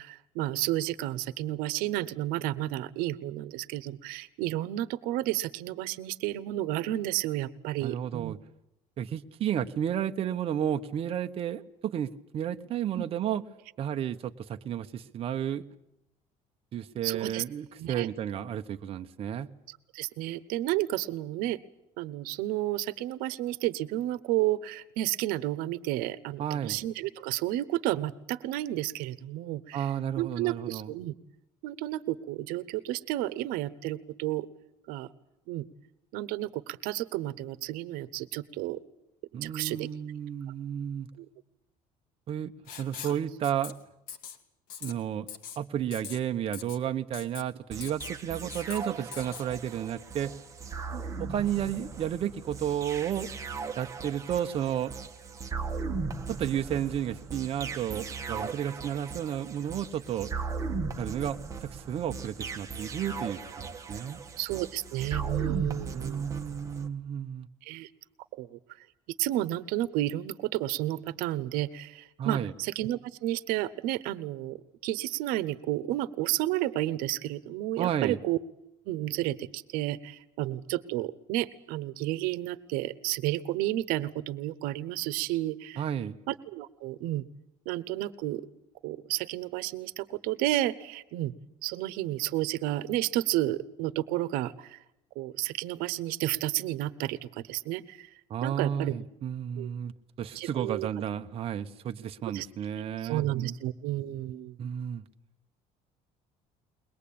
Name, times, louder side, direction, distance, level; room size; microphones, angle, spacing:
voice 1, 0.0-8.4 12.9-13.1 17.0-17.4 17.8-18.1 19.7-21.6 22.0-29.9 30.2-31.1 31.6-34.5 34.9-35.1 35.5-35.7 36.1-38.8 39.4-39.9 41.2-41.3 50.9-51.0 64.4-66.3 67.6-67.9 68.3-68.9 69.2-78.4 78.9-85.8 86.3-87.3 87.6-88.5 88.8-91.3 91.6-94.8 95.1-98.1 98.4-98.9 99.6-99.7 100.3-100.9 102.3-102.5 103.0-104.6, right 15 dB, 90° right, 1.0 m, -31 dB
voice 2, 7.8-8.4 9.0-13.4 13.8-15.6 16.7-19.5 26.4-26.8 29.7-30.9 39.3-41.1 42.3-42.5 42.8-43.8 44.8-45.3 45.6-50.3 51.2-53.3 53.8-54.9 56.3-60.3 61.0-64.2 65.9-67.5 72.2-72.5 77.8-78.2 85.8-86.2 98.3-99.9 100.2-103.6 104.6-105.0, right 9 dB, 40° right, 0.9 m, -32 dB
Writing, 42.7-43.2 43.4-43.7 44.1-44.4 44.7-44.9 45.3-45.6 45.9-46.2 46.5-46.8 47.1-47.4 47.8-48.1 48.5-48.8 49.1-49.4, left 8 dB, 80° left, 2.4 m, -41 dB
sound 1, 47.7-66.9, right 4 dB, 20° right, 1.6 m, -38 dB
22.0 x 20.5 x 8.6 m
cardioid pair, 150°, 15 cm